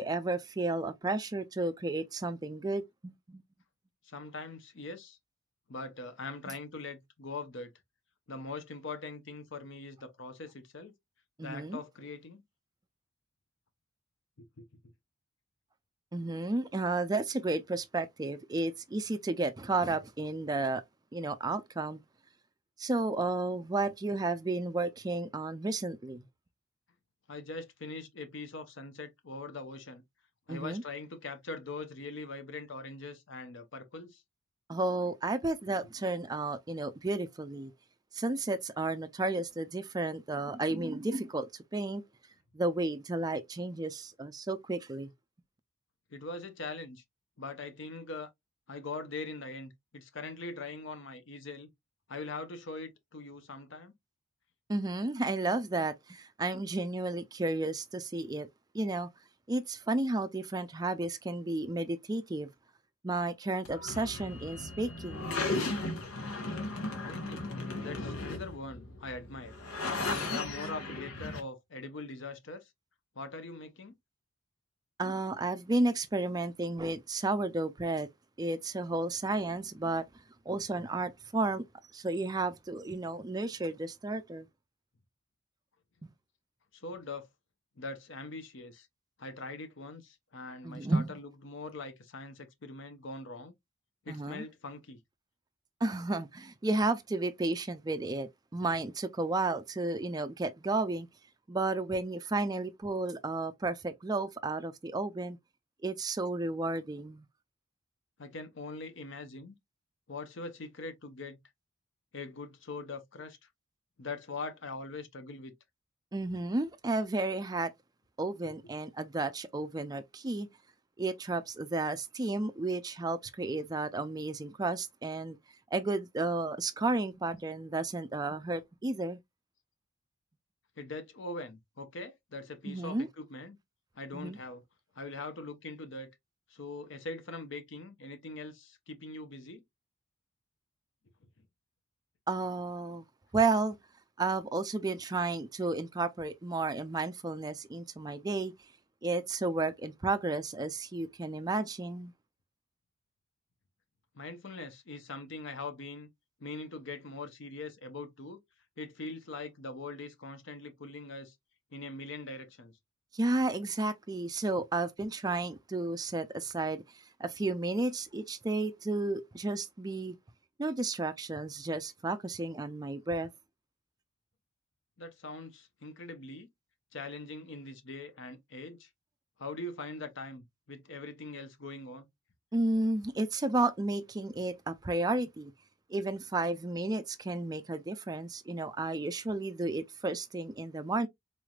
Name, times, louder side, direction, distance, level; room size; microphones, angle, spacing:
voice 1, 0.0-3.4 6.5-6.6 11.4-11.8 16.1-20.8 21.1-22.0 22.8-26.3 30.5-30.8 34.7-37.7 38.1-42.0 42.5-45.1 54.7-58.5 58.7-59.1 59.5-62.5 63.0-65.4 70.0-70.4 75.0-78.1 78.4-80.0 80.5-81.6 81.9-84.5 86.0-86.1 90.6-91.1 94.1-94.5 95.8-101.1 101.5-105.4 105.8-107.3 116.1-117.7 118.2-120.5 121.0-125.4 125.7-129.2 132.6-133.1 134.1-134.4 142.3-143.1 143.3-143.8 144.2-148.7 149.0-152.1 163.1-170.2 170.6-173.3 182.5-185.5 185.9-191.1, right 2 dB, 20° right, 0.4 m, -32 dB
voice 2, 4.0-5.2 5.7-7.7 8.3-10.9 11.4-12.4 14.6-14.7 27.3-30.0 30.5-34.2 46.1-47.0 47.4-48.3 48.7-51.7 52.1-53.9 67.0-67.5 67.8-69.6 70.2-72.7 73.2-74.0 86.7-87.3 87.8-88.9 89.2-93.5 94.0-95.0 108.2-109.5 110.1-111.4 112.1-113.4 114.0-115.5 130.8-133.6 133.9-134.6 134.9-136.1 136.5-139.6 154.1-156.1 156.4-158.4 158.8-161.4 161.7-162.7 175.0-176.5 176.9-178.9 179.4-182.1, left 3 dB, 60° left, 0.7 m, -42 dB
sound 1, 63.6-71.4, left 2 dB, 85° left, 1.2 m, -36 dB
4.1 x 3.2 x 2.3 m
head